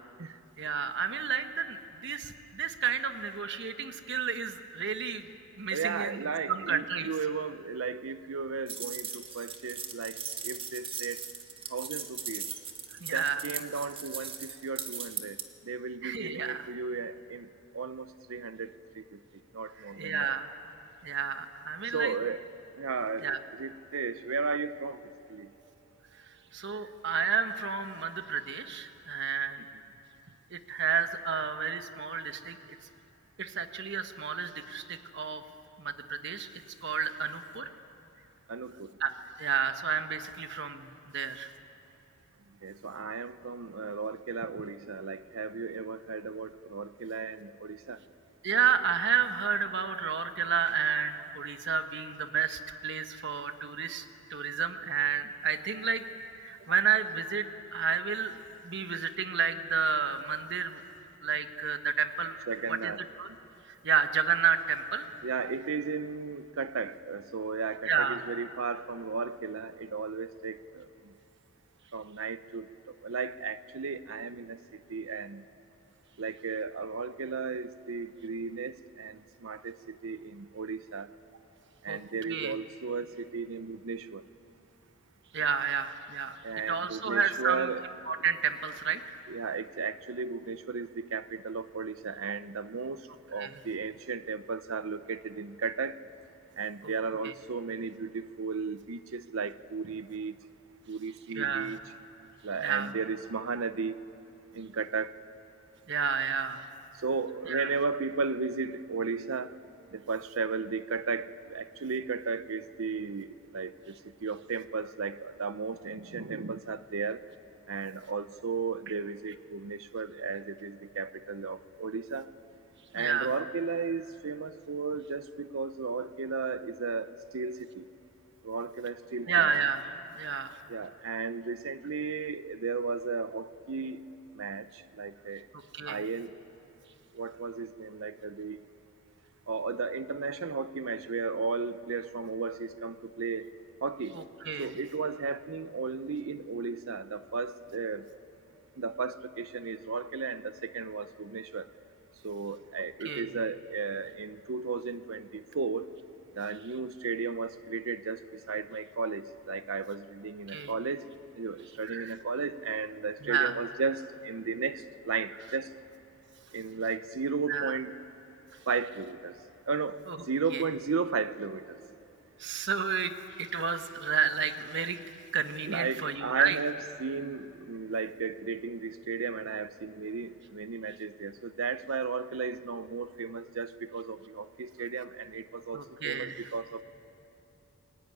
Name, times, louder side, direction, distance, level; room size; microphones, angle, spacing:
voice 1, 0.6-5.3 5.6-7.1 13.0-13.4 16.0-16.7 19.9-20.5 21.0-22.1 23.2-23.4 26.5-29.6 30.5-32.6 33.4-35.4 35.8-36.5 36.8-37.7 39.0-39.1 39.4-40.9 41.1-41.5 48.4-54.0 54.3-56.0 56.4-58.4 58.6-60.8 61.2-62.3 62.7-63.3 63.8-65.1 67.8-68.2 81.9-82.0 82.3-82.6 85.3-86.4 86.7-87.7 88.1-89.0 93.4-93.6 97.2-97.3 101.4-101.7 102.6-102.9 105.9-106.7 107.5-107.7 122.9-123.3 129.3-129.8 130.2-130.6 135.7-136.0 144.1-144.7 153.0-153.3 160.5-160.7 161.9-162.1 163.2-163.5 167.5-167.7 170.1-170.2 170.5-170.6 172.4-173.1 173.4-175.0 175.3-176.6 185.7-186.4, right 7 dB, 60° right, 1.3 m, -30 dB
voice 2, 5.7-11.3 11.7-12.5 13.1-15.4 15.6-17.5 17.7-19.2 19.5-20.4 21.9-22.4 22.8-25.5 38.5-39.0 42.6-48.0 62.5-63.0 65.2-71.1 71.9-75.5 76.2-81.1 81.8-84.2 86.4-87.8 89.3-96.0 96.6-100.4 100.9-101.8 102.4-104.0 104.5-105.2 107.0-109.5 109.9-113.9 114.2-117.2 117.7-122.3 122.9-127.9 128.4-129.5 130.7-134.0 134.3-135.5 135.9-136.3 137.1-138.6 139.5-143.5 143.8-144.2 144.6-148.1 148.8-151.7 152.2-155.9 156.4-161.1 161.4-165.7 166.5-168.0 168.7-169.4 169.7-170.0 170.3-171.8 175.7-186.8, right 5 dB, 80° right, 0.7 m, -35 dB
sound 1, 8.7-15.4, right 7 dB, 25° right, 1.6 m, -39 dB
27.5 x 22.0 x 9.7 m
head